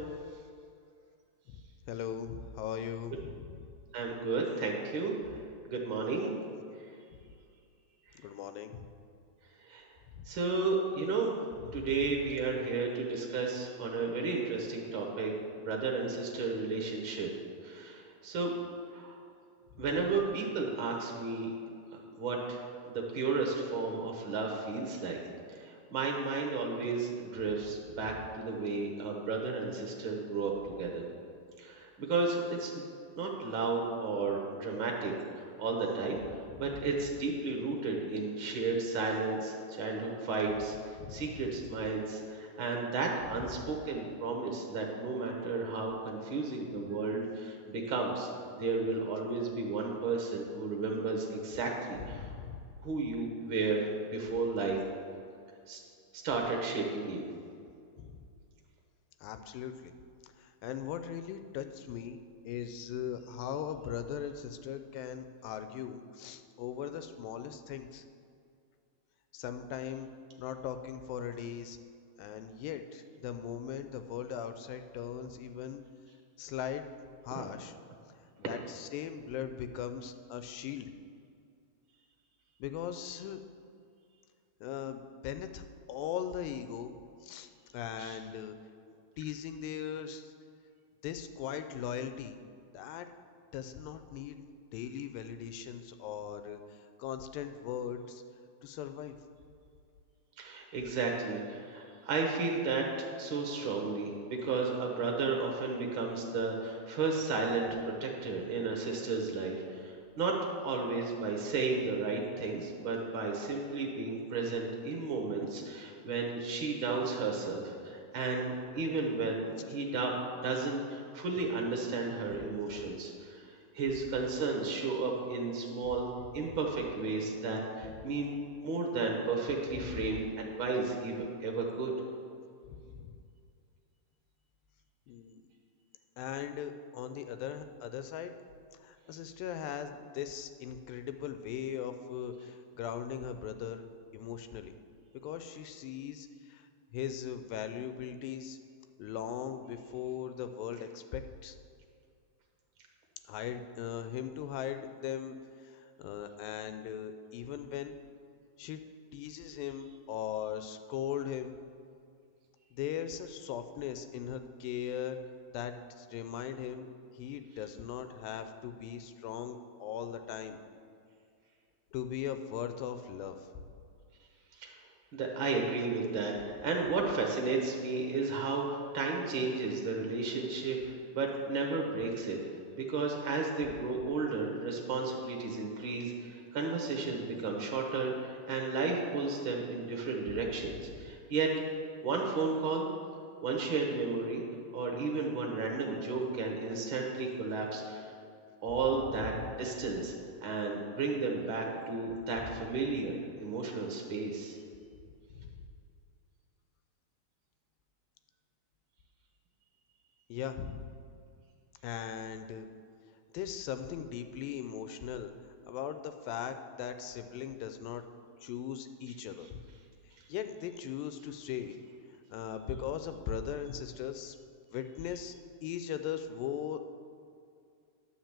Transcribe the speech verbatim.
Hello, how are you? I'm good, thank you. Good morning. Good morning. So, you know, today we are here to discuss on a very interesting topic, brother and sister relationship. So, whenever people ask me uh, what the purest form of love feels like, my mind always drifts back to the way a brother and sister grow up together. Because it's n- not loud or dramatic all the time, but it's deeply rooted in shared silence, childhood fights, secret smiles, and that unspoken promise that no matter how confusing the world becomes, there will always be one person who remembers exactly who you were before life s- started shaping you. Absolutely. And what really touched me is uh, how a brother and sister can argue over the smallest things, sometime not talking for a days, and yet the moment the world outside turns even slight harsh, that same blood becomes a shield because uh, beneath all the ego and uh, teasing there's this quiet loyalty that does not need daily validations or uh, constant words to survive. Exactly. I feel that so strongly because a brother often becomes the first silent protector in a sister's life, not always by saying the right things, but by simply being present in moments when she doubts herself and even when he do- doesn't fully understand her emotions. His concerns show up in small, imperfect ways that mean more than perfectly framed advice ev- ever could. Mm. And uh, on the other other side, a sister has this incredible way of uh, grounding her brother emotionally because she sees his uh, valuabilities long before the world expects hide uh, him to hide them, uh, and uh, even when she teases him or scold him, there's a softness in her care that remind him he does not have to be strong all the time to be a worth of love. The, I agree with that. And what fascinates me is how time changes the relationship but never breaks it. Because as they grow older, responsibilities increase, conversations become shorter, and life pulls them in different directions. Yet, one phone call, one shared memory, or even one random joke can instantly collapse all that distance and bring them back to that familiar emotional space. Yeah, and uh, there's something deeply emotional about the fact that sibling does not choose each other, yet they choose to stay, uh, because a brother and sisters witness each other's wo-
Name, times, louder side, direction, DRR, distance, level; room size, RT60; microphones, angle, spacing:
voice 1, 1.9-3.6 8.2-8.9 10.1-10.3 11.7-11.9 19.8-19.9 36.5-36.9 41.0-41.3 52.0-52.6 58.0-58.2 59.2-59.9 60.4-62.2 62.4-68.1 69.3-70.1 70.4-71.8 72.2-75.8 76.4-76.8 77.2-77.7 78.5-80.9 82.6-83.4 84.6-86.9 87.2-88.6 89.2-90.3 91.0-92.4 92.7-93.1 93.5-94.4 94.7-96.6 97.0-98.2 98.6-99.2 129.7-130.2 132.7-133.2 135.1-135.4 136.2-138.3 138.8-143.8 144.1-144.8 145.1-148.6 149.0-151.6 153.3-155.4 155.6-158.0 158.6-158.8 159.1-161.5 162.7-165.2 165.5-166.9 167.1-170.6 171.9-173.4 199.3-199.5 205.3-205.5 210.3-211.0 211.8-212.7 213.3-215.3 215.7-218.0 218.4-219.7 220.3-221.8 222.3-224.4 224.7-225.3 225.6-226.9, left 9 dB, 85° left, 9 dB, 2.3 m, -39 dB
voice 2, 3.9-5.1 5.6-6.3 9.6-9.9 10.3-11.3 11.7-15.3 15.6-17.3 17.6-18.5 18.9-19.2 19.8-21.5 21.9-25.2 25.5-31.0 31.6-32.7 33.2-52.3 52.8-54.8 55.7-55.8 56.2-57.3 77.3-77.5 88.0-88.2 100.4-120.1 120.4-126.1 126.3-128.3 128.6-131.9 174.6-174.7 175.1-180.8 181.1-182.4 182.8-191.5 192.0-192.9 193.4-194.4 194.7-198.1 198.6-199.3 199.6-200.1 200.4-204.6, right 4 dB, 80° right, 1 dB, 1.1 m, -33 dB
10.5 x 4.9 x 7.3 m, 2.3 s
omnidirectional pair, 4.1 m